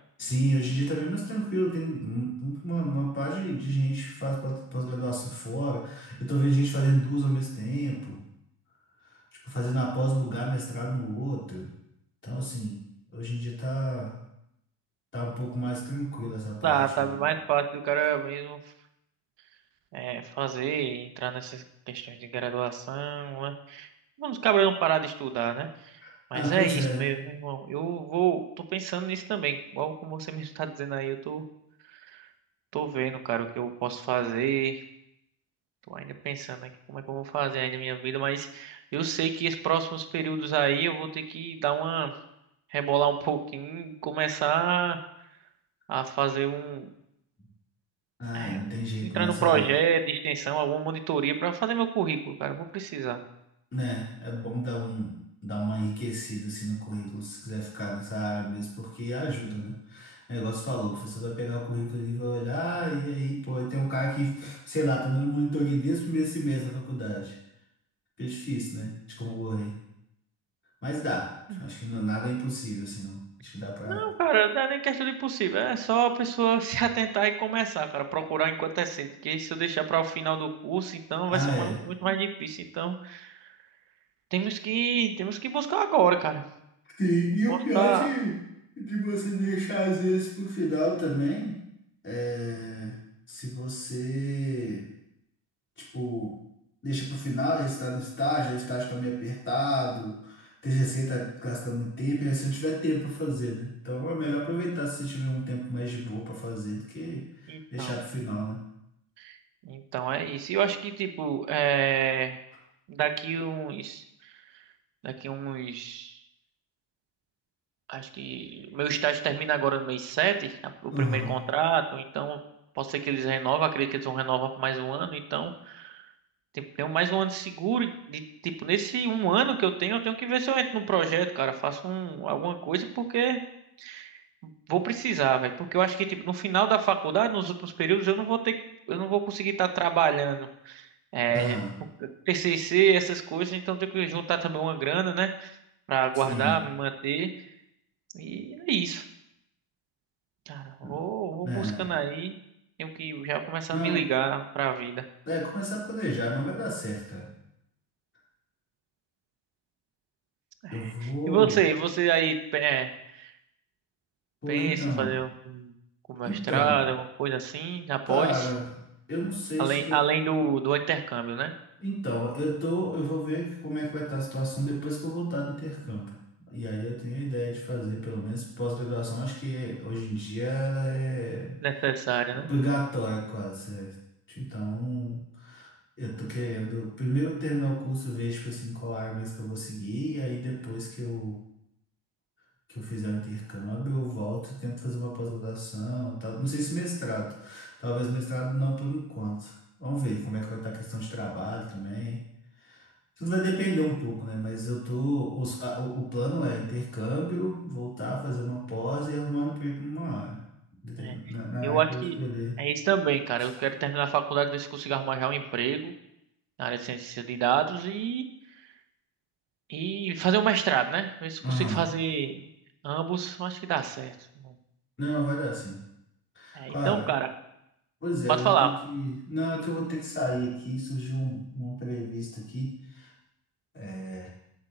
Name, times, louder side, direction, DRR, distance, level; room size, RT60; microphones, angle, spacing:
voice 1, 0.2-8.2 9.1-11.7 12.2-12.8 13.1-14.2 15.1-17.2 26.0-27.0 48.2-49.7 53.7-55.1 55.4-67.3 68.2-69.7 70.8-74.0 81.3-81.8 87.0-88.3 88.8-91.6 92.0-93.0 93.3-94.9 95.8-96.3 96.8-108.6 120.9-121.4 141.3-141.7 146.2-146.6 150.8-151.0 151.4-151.9 153.7-154.0 155.3-157.3 160.7-161.6 164.4-165.1 166.2-166.8 168.1-168.6 169.1-170.0 171.8-176.1 176.5-181.5 182.3-183.9 184.3-185.7 186.0-191.4 192.7-202.2 202.6-202.9 203.2-210.4 210.8-212.5 221.4-221.8 225.0-225.8 226.4-227.1 228.0-233.1 233.7-234.3, right 1 dB, 30° left, -5 dB, 3.6 m, -31 dB
voice 2, 16.6-18.6 19.9-23.9 24.2-25.7 26.3-31.4 32.7-34.8 35.9-42.1 42.7-45.0 45.9-46.9 48.3-48.6 49.0-53.2 71.5-71.6 73.9-83.4 84.3-86.4 87.5-88.1 107.5-108.0 109.2-109.3 109.6-112.4 112.9-114.0 115.0-116.2 117.9-122.4 122.8-126.0 126.5-133.4 133.8-138.6 138.9-140.9 141.1-141.6 142.0-145.6 145.9-147.3 148.1-149.0 150.5-152.4 152.8-155.0 160.6-163.3 164.5-165.7 166.1-168.5 169.6-171.5 181.6-182.5 211.0-211.2 211.6-212.2 212.6-215.9 216.6-218.2 219.7-222.5 222.8-224.1 224.4-224.5 226.5-227.3 228.3-228.7, right 10 dB, 85° right, 8 dB, 1.1 m, -28 dB
8.2 x 6.3 x 7.9 m, 0.79 s
cardioid pair, 135°, 41 cm